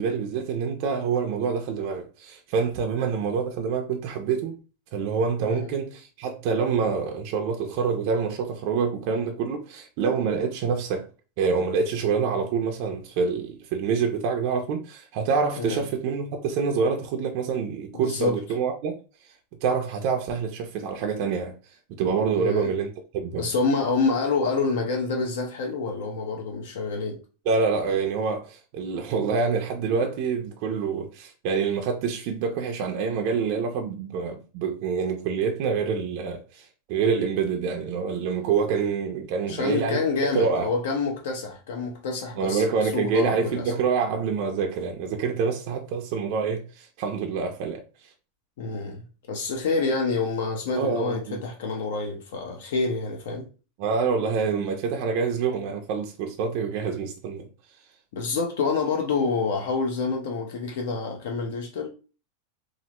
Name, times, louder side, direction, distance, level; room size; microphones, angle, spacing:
voice 1, 0.0-4.6 4.9-11.1 11.4-19.0 19.6-21.6 22.0-22.9 23.1-23.5 27.5-40.7 42.4-47.8 50.7-51.4 53.8-57.5, right 5 dB, 40° right, 0.5 m, -26 dB
voice 2, 17.9-18.4 22.4-22.7 23.4-27.2 39.5-43.7 48.6-53.4 58.1-61.9, left 4 dB, 65° left, 0.8 m, -27 dB
3.2 x 2.5 x 2.9 m
supercardioid pair, 175°, 0 cm